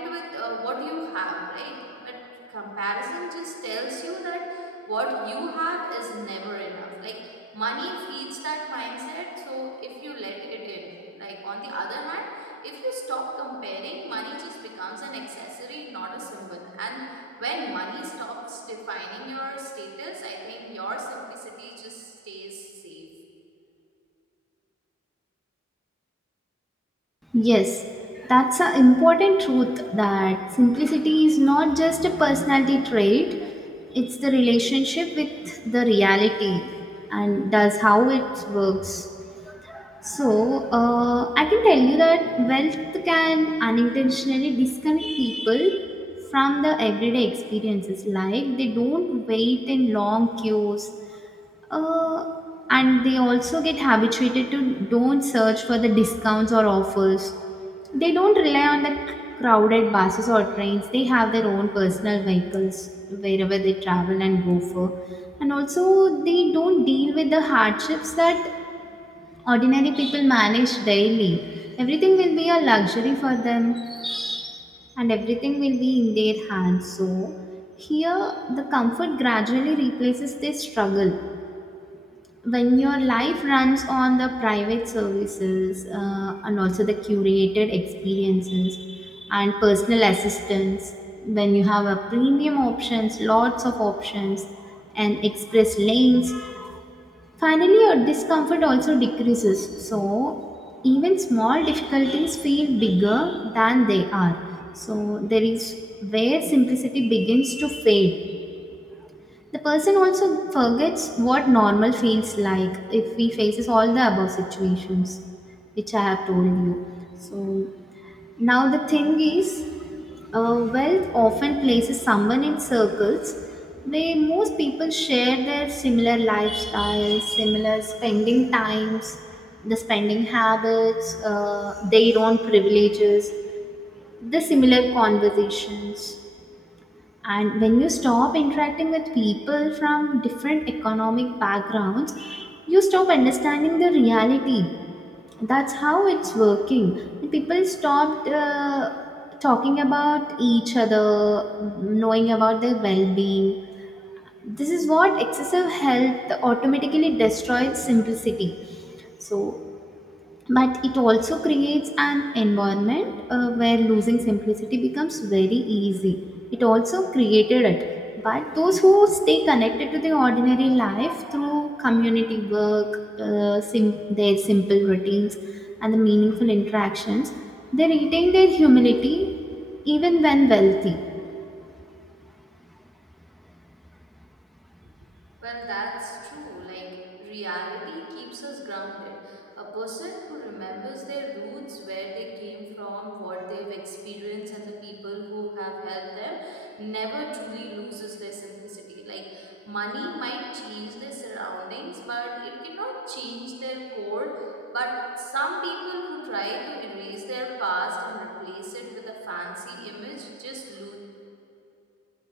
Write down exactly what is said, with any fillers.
with uh, what you have, right? But comparison just tells you that what you have is never enough. Like money feeds that mindset, so if you let it in. Like on the other hand, if you stop comparing, money just becomes an accessory, not a symbol. And when money stops defining your status, I think your simplicity just stays safe. Yes, that's an important truth that simplicity is not just a personality trait, it's the relationship with the reality and does how it works. So, uh, I can tell you that wealth can unintentionally disconnect people from the everyday experiences. Like they don't wait in long queues, uh, and they also get habituated to don't search for the discounts or offers. They don't rely on the crowded buses or trains. They have their own personal vehicles wherever they travel and go for. And also, they don't deal with the hardships that ordinary people manage daily. Everything will be a luxury for them and everything will be in their hands. So, here the comfort gradually replaces this struggle. When your life runs on the private services uh, and also the curated experiences and personal assistance, when you have a premium options, lots of options, and express lanes, finally, your discomfort also decreases. So, even small difficulties feel bigger than they are. So, there is where simplicity begins to fade. The person also forgets what normal feels like if he faces all the above situations, which I have told you. So, now the thing is, uh, wealth often places someone in circles where most people share their similar lifestyles, similar spending times, the spending habits, uh, their own privileges, the similar conversations. And when you stop interacting with people from different economic backgrounds, you stop understanding the reality. That's how it's working. People stopped uh, talking about each other, knowing about their well-being. This is what excessive health automatically destroys simplicity. So, but it also creates an environment uh, where losing simplicity becomes very easy. It also created it, but those who stay connected to the ordinary life through community work, uh, sim- their simple routines and the meaningful interactions, they retain their humility even when wealthy. Well, that's true. Like, reality keeps us grounded. A person who remembers their roots, where they came from, what they've experienced, and the people who have helped them, never truly loses their simplicity. Like, money might change their surroundings, but it cannot change their core. But some people who try to erase their past and replace it with a fancy image just lose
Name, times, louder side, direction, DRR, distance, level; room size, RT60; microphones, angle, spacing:
voice 1, 0.0-2.2 2.5-7.2 7.5-23.1 185.4-186.9 187.2-211.0, right 2 dB, 85° right, 2 dB, 4.4 m, -33 dB
voice 2, 27.3-27.8 28.2-33.5 33.9-36.7 37.1-39.1 39.4-45.9 46.3-50.9 51.7-52.3 52.7-57.4 57.9-64.9 65.4-68.5 69.5-74.6 75.0-77.3 77.8-81.2 82.4-90.8 91.2-94.4 94.9-96.8 97.4-100.4 100.8-104.4 104.8-105.7 106.0-108.2 109.5-115.2 115.8-116.8 117.3-117.7 118.4-119.6 120.3-123.3 123.8-129.2 129.6-133.3 134.2-136.2 137.2-144.7 145.4-149.0 149.4-153.6 154.4-158.5 159.2-159.6 160.5-166.2 166.5-167.8 168.2-172.9 173.2-175.3 175.8-177.3 177.7-179.3 179.8-181.0, equal, ahead, 6 dB, 0.8 m, -21 dB
28.0 x 24.5 x 5.4 m, 2.8 s
head